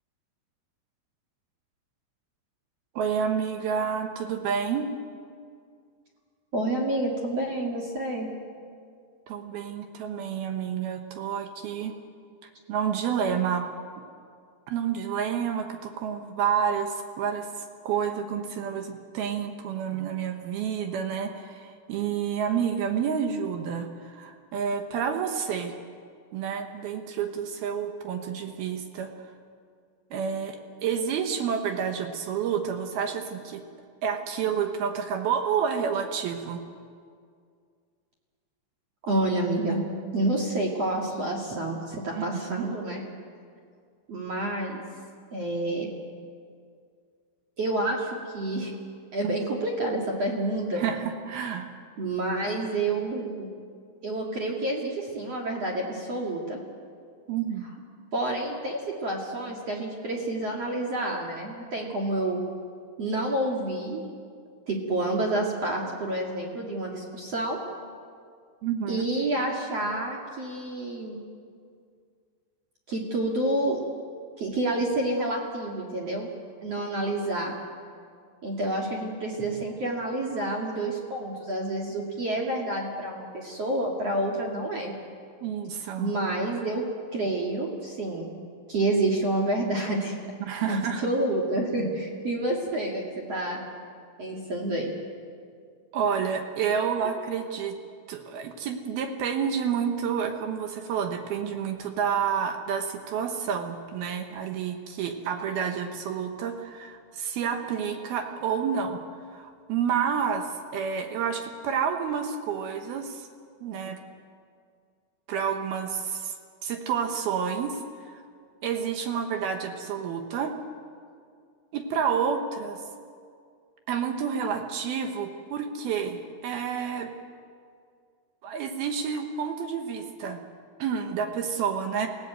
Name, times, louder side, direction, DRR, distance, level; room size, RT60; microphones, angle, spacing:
voice 1, 2.9-4.9 9.3-11.9 12.4-13.7 14.0-14.1 14.7-25.7 26.3-29.3 30.1-33.6 34.0-36.6 42.1-42.7 49.2-49.3 50.8-51.7 57.3-57.7 68.6-69.0 76.8-76.9 85.4-86.1 90.4-91.0 95.9-97.8 98.1-113.3 113.6-114.0 115.3-116.3 116.6-118.2 118.6-120.6 121.7-122.8 123.9-127.1 128.4-130.4 130.8-132.1, right 7 dB, 70° right, 5 dB, 2.4 m, -29 dB
voice 2, 6.5-8.3 39.0-39.8 40.1-43.0 44.1-44.9 45.3-45.9 47.6-48.7 49.1-50.8 52.0-53.5 54.0-56.6 58.1-62.4 63.0-64.0 64.7-67.6 68.9-71.2 72.9-73.8 74.4-76.3 76.6-77.6 78.4-84.9 86.0-86.8 87.1-88.3 88.7-90.2 90.7-93.6 94.2-94.9, right 1 dB, 50° right, -1 dB, 2.0 m, -28 dB
28.0 x 16.5 x 8.0 m, 2.2 s
omnidirectional pair, 6.0 m